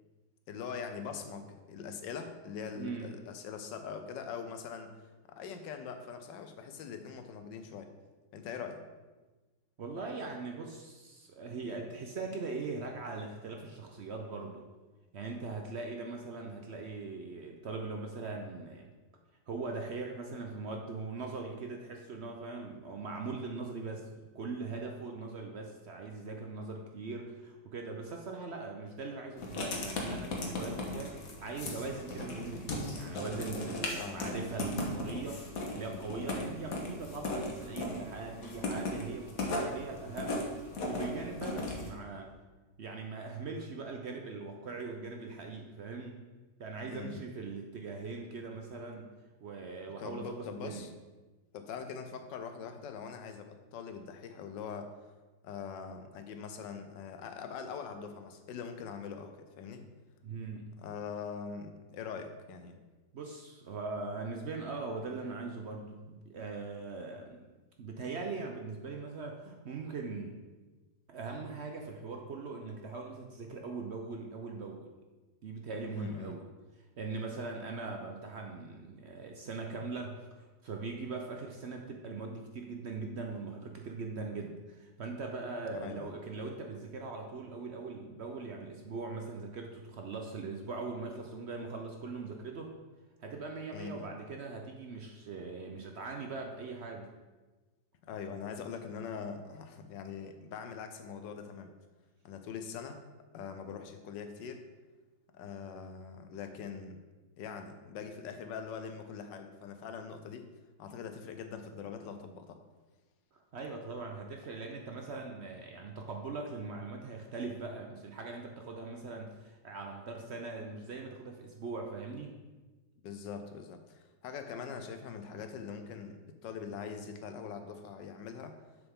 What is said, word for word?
اللي هو يعني بصمج الاسئله اللي هي ال- امم الاسئله السابقه او كده، او مثلا ايا كان بقى. فانا بصراحه مش بحس الاتنين متناقضين شويه. انت ايه رايك؟ والله يعني بص، هي تحسها كده ايه، راجعه لاختلاف الشخصيات برضو. يعني انت هتلاقي ده مثلا، هتلاقي الطالب اللي هو مثلا هو دحيح مثلا في مواد ونظري كده، تحسه ان هو فاهم، هو معمول للنظري بس، كل هدفه النظري بس، عايز يذاكر نظري كتير وكده. بس أنا الصراحه لا، مش ده اللي عايزه دلوقتي. يعني انا دلوقتي كده عايز اوازن كده ما بين الاثنين، يعني اوازن المعرفه النظريه اللي هي قويه، هي قويه طبعا زي حاجه، هي حاجه هي هي اهم، وبالجانب بقى مع يعني ما اهملش بقى الجانب الواقعي والجانب الحقيقي، فاهم؟ يعني عايز امشي في الاتجاهين كده مثلا، و- واحاول طب اظبط طب الدنيا. بص، طب تعالى كده نفكر واحده واحده. لو انا عايز ابقى الطالب الدحيح، او اللي هو آه، اجيب مثلا، آه، ابقى الاول على الدفعه مثلا، ايه اللي ممكن اعمله او كده، فاهمني؟ مم. آه، ايه رايك يعني؟ بص هو نسبيا اه هو ده اللي انا عايزه برضو. آه بتهيألي يعني بالنسبه لي مثلا ممكن اهم حاجه في الحوار كله انك تحاول مثلا تذاكر اول باول اول باول. دي بتهيألي مهمه قوي. امم لان مثلا انا بمتحن آه، السنه كامله، فبيجي بقى في اخر السنه بتبقى المواد كتير جدا جدا والمحاضرات كتير جدا جدا. فانت بقى لو ايوه. لكن لو انت بتذاكرها على طول اول اول باول، يعني الاسبوع مثلا ذاكرته تخلص الاسبوع، اول ما يخلص تقوم جاي مخلص كله مذاكرته، هتبقى مية مية. وبعد امم كده هتيجي مش آه، مش هتعاني بقى باي حاجه. ايوه، انا عايز اقول لك ان انا يعني بعمل عكس الموضوع ده تماما. انا طول السنه آه، ما بروحش الكليه كتير. آه، لكن يعني باجي في الاخر بقى اللي هو الم كل حاجه. فانا فعلا النقطه دي اعتقد هتفرق جدا في الدرجات لو طبقتها. ايوه طبعا هتفرق، لان انت مثلا آه، يعني تقبلك للمعلومات هيختلف بقى، مش الحاجه اللي انت بتاخدها مثلا على مدار سنه مش زي ما تاخدها في اسبوع، فاهمني؟ بالظبط بالظبط. حاجه كمان انا شايفها من الحاجات اللي ممكن الطالب اللي عايز يطلع الاول على الدفعه يعملها،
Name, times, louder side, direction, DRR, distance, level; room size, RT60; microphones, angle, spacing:
voice 1, 0.5-7.9 8.3-8.8 34.0-34.4 46.8-47.2 50.0-50.9 51.5-54.9 55.4-59.9 60.8-62.7 75.9-76.3 85.7-86.1 93.7-94.1 98.1-101.7 102.2-103.0 103.3-104.6 105.3-107.0 107.4-110.5 110.8-112.6 123.0-128.5, left 6 dB, 80° left, 7 dB, 1.4 m, -42 dB
voice 2, 2.7-3.1 9.8-14.6 15.1-18.9 19.5-24.1 24.3-42.3 42.8-46.2 46.6-49.1 49.4-50.9 60.2-60.7 63.1-67.4 67.8-70.4 71.1-74.9 75.4-76.4 76.8-92.7 93.2-97.1 113.3-122.3, right 3 dB, 70° right, 2 dB, 0.6 m, -41 dB
Writing, 29.4-41.9, left 2 dB, 55° left, 1.4 m, -37 dB
7.0 x 6.9 x 3.6 m, 1.2 s
omnidirectional pair, 2.0 m